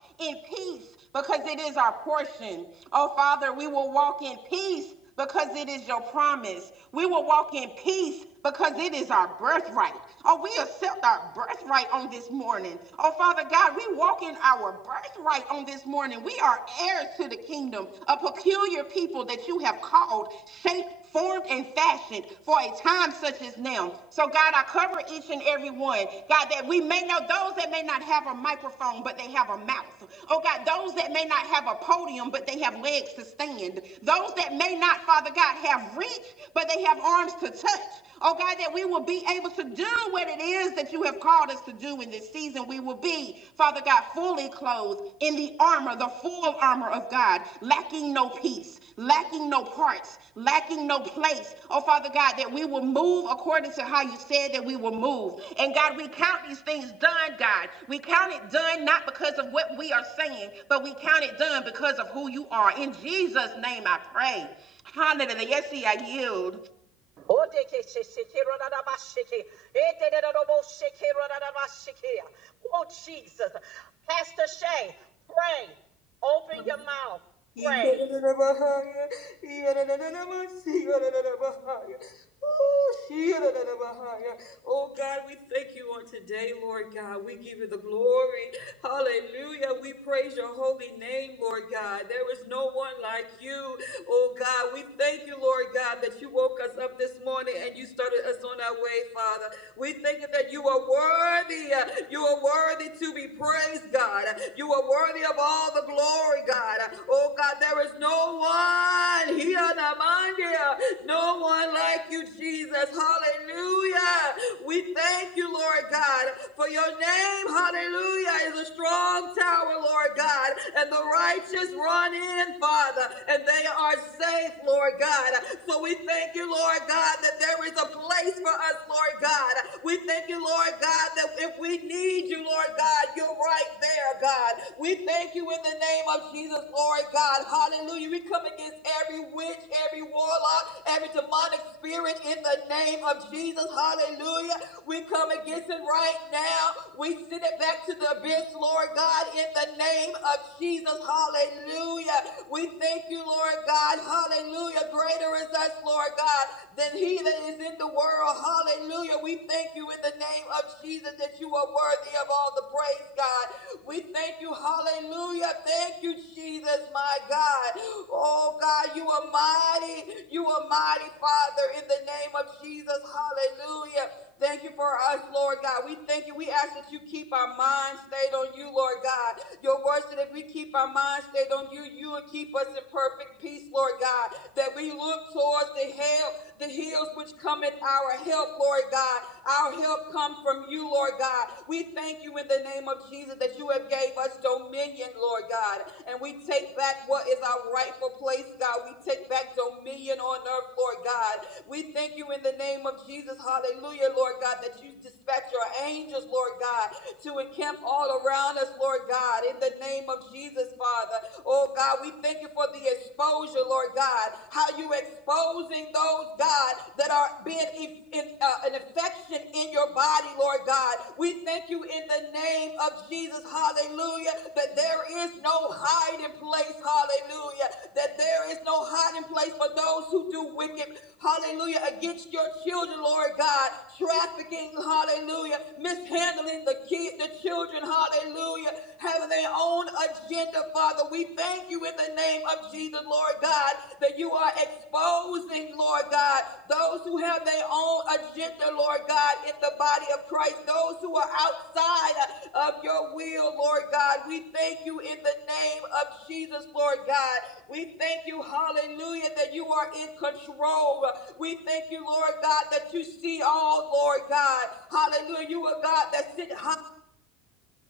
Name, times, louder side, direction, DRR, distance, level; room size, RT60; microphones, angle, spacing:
voice 1, 0.2-0.8 1.1-2.6 2.9-4.8 5.2-6.6 6.9-8.2 8.4-9.9 10.2-20.8 21.1-22.2 22.5-33.0 33.4-37.8 38.2-43.3 43.6-48.6 49.0-50.0 50.4-64.5 64.9-66.6, right 6 dB, 25° right, 8 dB, 3.6 m, -26 dB
voice 2, 67.2-74.9 75.3-75.7 76.2-77.2 77.6-78.0, right 14 dB, 45° right, 14 dB, 1.3 m, -29 dB
voice 3, 77.6-82.1 82.4-174.1 174.4-230.9 231.2-266.8, left 2 dB, 55° left, 13 dB, 6.1 m, -27 dB
26.5 x 22.0 x 8.4 m, 0.69 s
cardioid pair, 145°, 0 cm